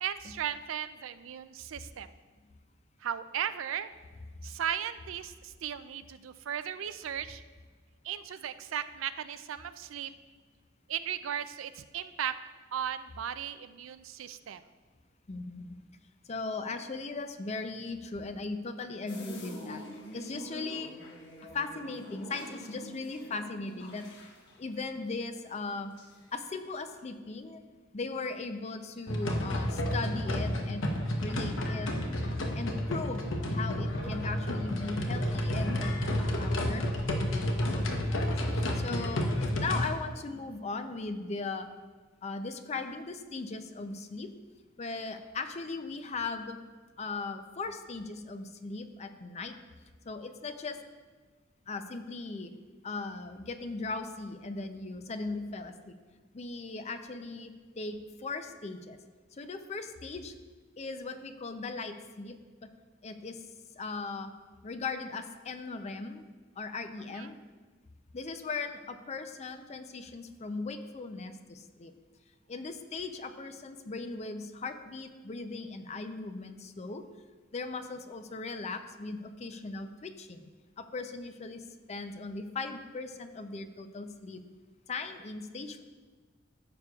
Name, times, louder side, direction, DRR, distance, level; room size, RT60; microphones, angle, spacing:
voice 1, 0.0-2.1 3.0-3.9 4.4-7.4 8.0-10.1 10.9-12.4 12.7-14.6 67.1-67.3, right 9 dB, 90° right, 12 dB, 0.4 m, -36 dB
voice 2, 15.3-15.8 16.3-19.8 20.1-21.0 21.5-24.1 24.6-25.9 26.3-27.6 27.9-30.9 31.2-31.9 32.6-36.8 37.2-38.4 38.8-39.3 39.6-41.7 42.2-44.3 44.8-46.6 47.0-49.5 50.1-50.8 51.7-52.5 52.8-55.9 56.3-57.5 57.8-59.0 59.4-60.3 60.8-62.4 63.0-63.4 63.8-64.3 64.6-66.2 66.6-67.4 68.1-71.9 72.5-77.0 77.5-80.4 80.8-84.4 84.9-85.8, left 3 dB, 35° left, 8 dB, 0.5 m, -38 dB
sound 1, 19.1-25.7 25.9-26.5, equal, 60° left, 1.4 m, -46 dB
sound 2, 29.1-39.9, left 1 dB, 80° left, 0.9 m, -31 dB
14.0 x 6.7 x 2.4 m, 1.4 s
head